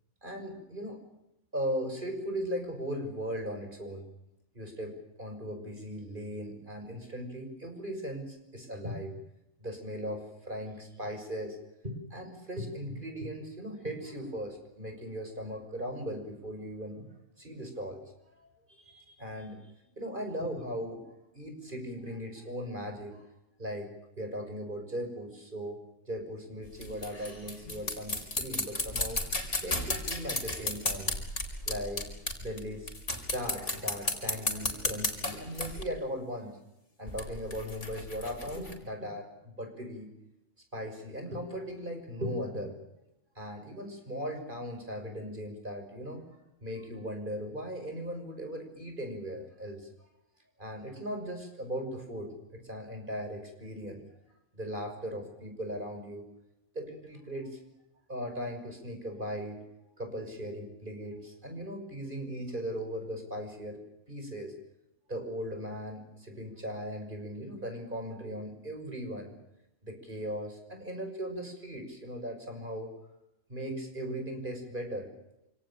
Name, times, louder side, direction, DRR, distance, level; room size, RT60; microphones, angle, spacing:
voice 1, 0.2-1.0 1.5-4.1 4.5-9.1 9.6-11.6 11.8-18.0 18.4-19.6 20.0-21.0 21.3-23.2 23.6-25.8 26.1-29.2 29.6-31.2 31.7-32.1 32.4-32.9 33.3-36.6 37.0-39.3 39.6-40.1 40.7-42.7 43.3-46.2 46.6-49.9 50.6-54.0 54.5-56.3 56.7-57.6 58.1-59.6 60.0-63.8 64.1-64.5 65.1-69.3 69.8-72.9 73.5-75.1, equal, 35° right, 5 dB, 6.4 m, -38 dB
sound 1, 26.7-32.6 32.9-35.8 37.1-38.8, left 2 dB, 55° left, 4.7 m, -34 dB
27.0 x 18.0 x 8.9 m, 0.86 s
omnidirectional pair, 1.5 m